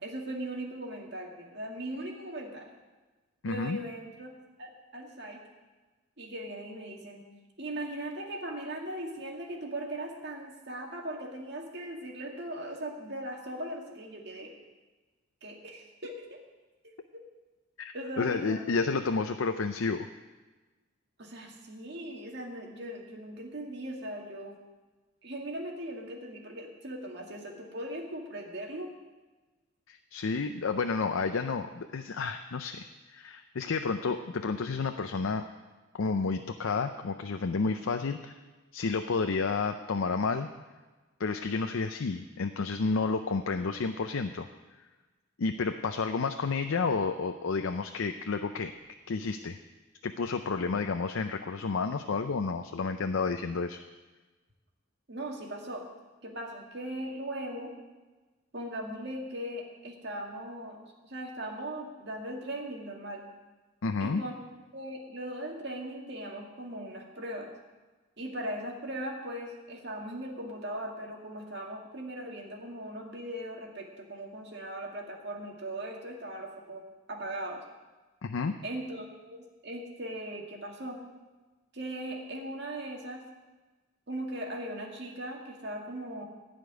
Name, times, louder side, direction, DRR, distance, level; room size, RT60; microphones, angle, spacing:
voice 1, 0.0-2.7 3.4-4.3 4.6-5.4 6.2-7.2 7.6-14.5 15.4-16.1 17.1-17.2 17.9-18.7 21.2-24.6 25.2-28.9 55.1-55.8 56.2-57.7 58.5-63.2 64.0-64.4 64.7-67.5 68.2-76.8 77.1-77.6 78.6-81.0 81.7-83.3 84.1-86.2, right 1 dB, 55° right, 0 dB, 2.0 m, -39 dB
voice 2, 3.4-3.8 17.8-20.1 29.9-35.4 36.0-38.3 38.7-40.5 41.2-44.5 45.4-48.7 49.1-49.6 50.0-53.8 63.8-64.2 78.2-78.5, left 4 dB, 90° left, 7 dB, 0.5 m, -31 dB
15.0 x 5.2 x 9.5 m, 1.2 s
head